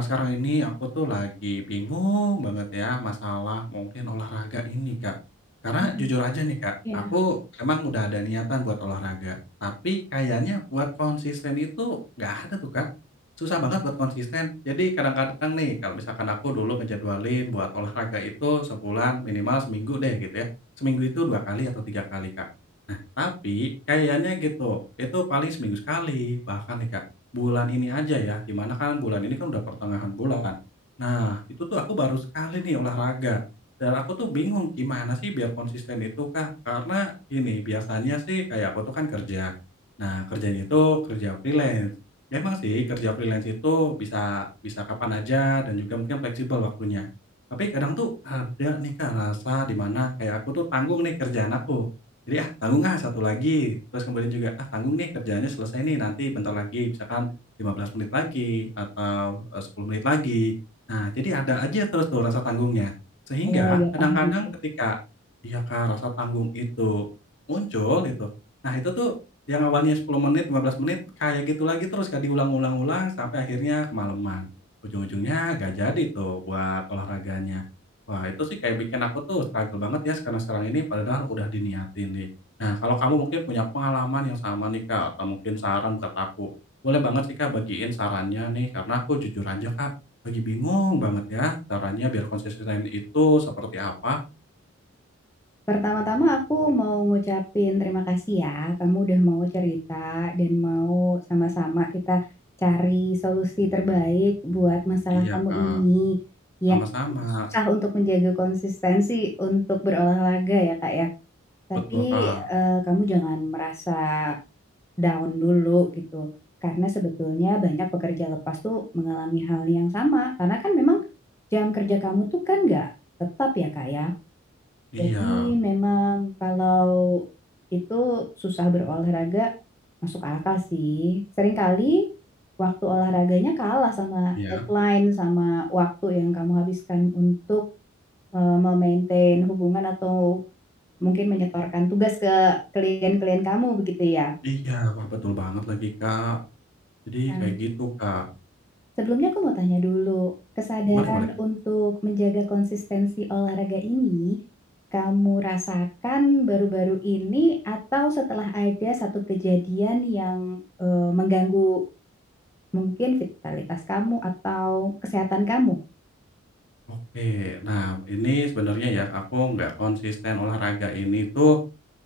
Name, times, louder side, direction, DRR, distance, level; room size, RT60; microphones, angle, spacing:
voice 1, 0.0-5.1 5.6-12.9 13.4-20.5 20.8-22.5 22.9-27.0 27.3-30.5 31.0-31.4 31.7-33.4 33.8-39.5 40.0-41.9 42.3-47.1 47.6-51.9 52.3-57.3 57.6-60.5 60.9-62.9 63.3-64.5 64.8-65.0 65.4-67.1 67.5-68.3 68.6-69.1 69.5-74.5 74.8-77.6 78.1-82.3 82.6-86.5 86.8-89.9 90.2-94.2 105.1-105.8 106.7-107.5 111.9-112.4 124.9-125.5 134.4-134.6 144.4-146.4 147.1-148.2 150.9-151.3 166.9-171.6, left 1 dB, 55° left, 3 dB, 3.5 m, -26 dB
voice 2, 63.5-64.3 95.7-102.2 102.6-106.2 106.6-106.8 107.5-111.1 111.7-114.4 115.0-116.3 116.6-121.0 121.5-122.9 123.4-124.1 125.0-127.3 127.7-129.5 130.0-132.0 132.6-137.6 138.3-140.4 141.0-144.3 147.3-147.5 149.0-154.4 154.9-161.8 162.7-163.2 163.4-165.8, equal, 15° left, 1 dB, 2.1 m, -23 dB
10.0 x 8.7 x 3.7 m, 0.27 s
head